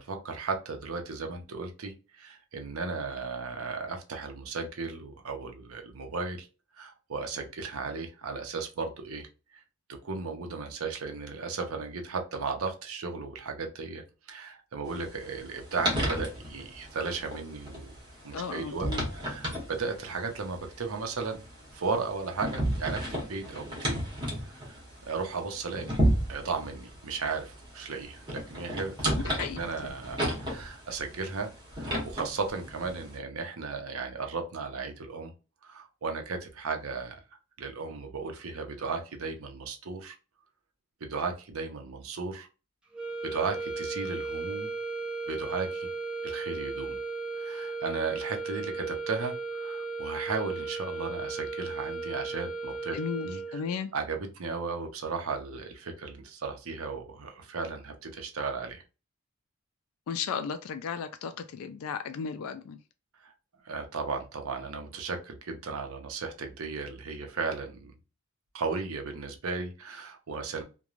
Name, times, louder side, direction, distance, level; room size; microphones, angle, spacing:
voice 1, 0.0-6.5 6.8-9.3 9.5-9.6 10.0-17.9 18.2-18.9 19.1-21.4 21.7-24.0 24.5-25.9 26.3-29.1 29.5-35.3 35.6-37.2 37.6-40.1 41.0-42.5 43.2-44.7 45.3-45.9 46.2-47.0 47.3-53.6 53.9-58.8 63.2-63.3 63.6-67.9 68.5-70.6, right 4 dB, 75° right, 0.6 m, -35 dB
sound 1, 14.9-33.2, equal, 20° right, 1.0 m, -34 dB
voice 2, 18.3-19.1 29.2-29.9 52.9-53.9 60.1-62.8, left 6 dB, 75° left, 0.3 m, -35 dB
sound 2, 42.9-53.8, right 3 dB, 5° right, 0.7 m, -36 dB
3.0 x 2.2 x 2.4 m
head